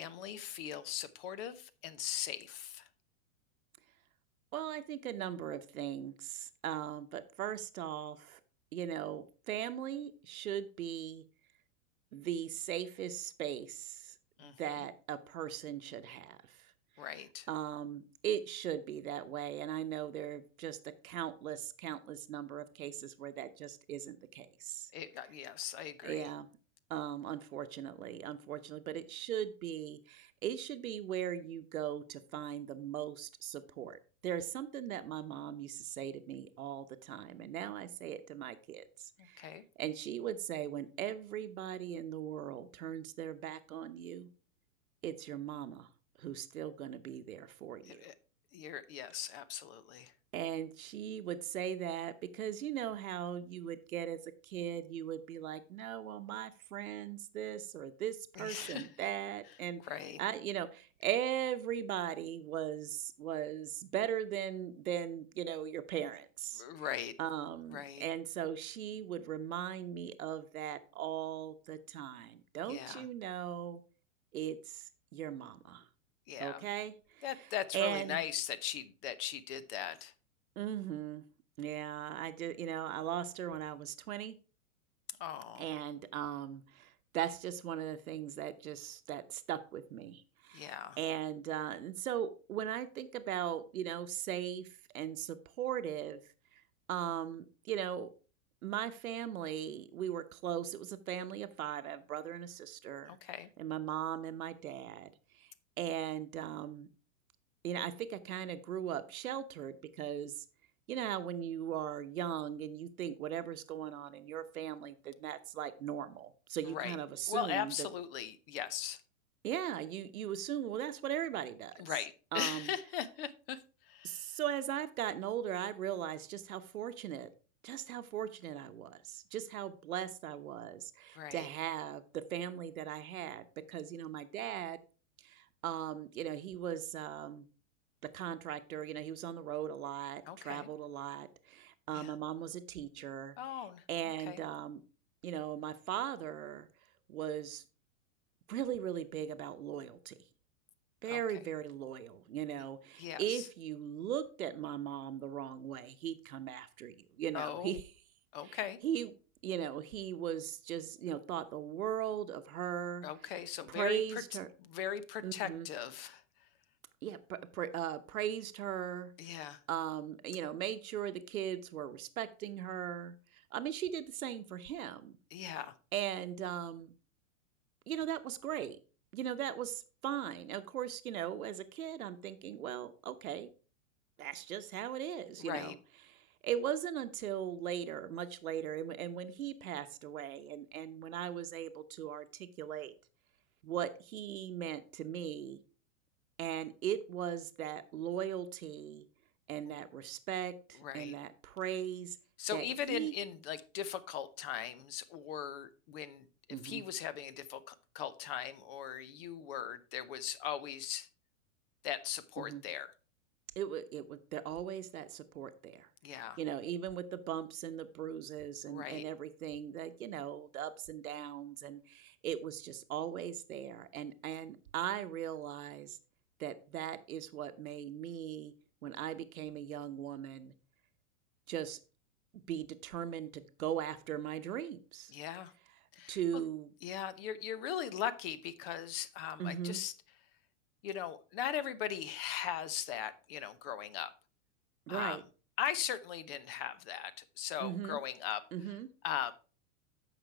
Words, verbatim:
Emily feel supportive and safe? Well, I think a number of things. Um, but first off, you know, family should be the safest space Mhm. that a person should have. Right. Um, it should be that way, and I know there are just a countless, countless number of cases where that just isn't the case. It uh, yes, I agree. Yeah, um, unfortunately, unfortunately, but it should be it should be where you go to find the most support. There's something that my mom used to say to me all the time, and now I say it to my kids. Okay. And she would say, "When everybody in the world turns their back on you, it's your mama who's still gonna be there for It you." it you're yes, absolutely. And she would say that because you know how you would get as a kid, you would be like, "No, well, my friend's this or this person that," and Right. I you know, everybody was was better than than, you know, your parents. Right. Um, Right. and so she would remind me of that all the time. "Don't Yeah. you know it's your mama, Yeah. okay?" That that's really And nice that she that she did that. Mhm. Yeah, I did you know, I lost her when I was twenty, Oh, and, um, that's just one of the things that just that stuck with me. yeah. And, uh, and so when I think about, you know, safe and supportive, um, you know, my family, we were close. It was a family of five. I have a brother and a sister, Okay. and my mom and my dad. And, um, you know, I think I kinda grew up sheltered because, you know how when you are young and you think whatever's going on in your family, then that's, like, normal. So you kind Right. of Well, assume that absolutely, yes. yeah, you you assume, well, that's what everybody does. Right. Um, so as I've gotten older, I realized just how fortunate just how fortunate I was, just how blessed I was to Right. have the family that I had because, you know, my dad um, you know, he was, um, the contractor, you know, he was on the road a lot, Okay. traveled a lot. Um, my Yeah. mom was a teacher, Oh, and, okay. um, you know, my father was really, really big about loyalty. Very, Okay. very loyal, you know. Yes. If you looked at my mom the wrong way, he'd come after you, you know. Oh, He okay. he, you know, he was just, you know, thought the world of her, Okay, so very praised prot her. very Mhm. protective. Yeah, pr pr uh, praised her, Yeah. um, you know, made sure the kids were respecting her. I mean, she did the same for him, Yeah. and, um, you know, that was great. You know, that was fine. Of course, you know, as a kid, I'm thinking, "Well, okay, that's just how it is," you know? Right. It wasn't until later, much later, and when and when he passed away and and when I was able to articulate what he meant to me, and it was that loyalty and that respect and Right. that praise So that even in he in, like, difficult times or when if he Mhm. was having a difficult time or you were, there was always that support Mhm. there. It would it would there always that support there. Yeah. You know, even with the bumps and the bruises and and Right. everything that, you know, the ups and downs, and it was just always there, and and I realized that that is what made me, when I became a young woman, just be determined to go after my dreams, Yeah. Well, to yeah, you're you're really lucky because, um, I Mhm. just you know, not everybody has that, you know, growing up. Right. Um, I certainly didn't have that. So Mhm. growing up, Mhm. uh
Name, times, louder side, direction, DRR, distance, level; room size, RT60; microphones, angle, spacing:
voice 1, 0.0-2.9 14.4-14.5 17.0-17.5 24.9-26.2 39.2-39.6 47.8-48.1 48.5-50.1 58.4-58.9 59.8-60.2 66.6-67.1 67.7-68.0 72.7-73.0 76.3-76.6 77.2-80.1 85.2-85.7 90.5-91.0 103.1-103.5 116.7-116.9 117.3-119.0 121.8-123.6 123.9-124.3 131.1-131.5 140.3-140.7 141.9-142.1 143.4-143.8 144.3-144.4 151.1-151.2 153.0-153.5 157.3-157.8 158.3-158.8 163.0-164.2 164.7-166.2 169.2-169.6 175.3-175.7 185.4-185.7 200.8-201.1 202.4-206.2 206.6-211.1 211.8-212.9 216.0-216.4 218.7-219.1 235.1-235.5 235.9-236.2 236.8-239.9 240.8-244.1 244.9-245.2 245.6-248.4 249.0-249.3, left 10 dB, 45° left, 16 dB, 0.9 m, -39 dB
voice 2, 4.5-8.4 8.7-11.2 12.1-14.1 14.4-16.7 17.0-20.8 21.0-24.9 26.0-26.5 26.9-39.5 39.8-44.3 45.0-45.9 46.2-48.1 50.3-66.6 67.2-73.8 74.3-75.9 76.4-77.5 77.7-78.2 80.6-81.2 81.6-84.3 85.6-96.2 96.5-96.6 96.9-98.1 98.6-103.2 103.6-106.9 107.6-110.4 110.9-117.9 119.4-121.7 122.3-122.7 124.0-127.3 127.6-134.8 135.2-137.4 138.1-144.8 145.2-146.7 147.1-147.6 148.5-150.1 151.0-157.8 158.4-159.1 159.4-163.1 163.7-164.5 165.2-165.7 167.0-169.4 169.7-175.2 175.5-175.6 175.9-176.9 177.9-178.8 179.1-183.5 184.2-185.8 186.1-192.9 193.6-195.6 196.4-199.0 199.5-202.2 202.5-203.1 206.5-206.8 212.4-212.6 213.6-215.9 216.4-226.0 226.4-228.5 228.8-230.5 231.5-231.8 232.3-235.1 236.1-236.7 239.4-239.8 244.9-245.2 247.6-248.0 248.5-248.9, right 10 dB, 85° right, 9 dB, 1.0 m, -39 dB
9.1 x 6.0 x 4.6 m, 0.35 s
hypercardioid pair, 145°, 41 cm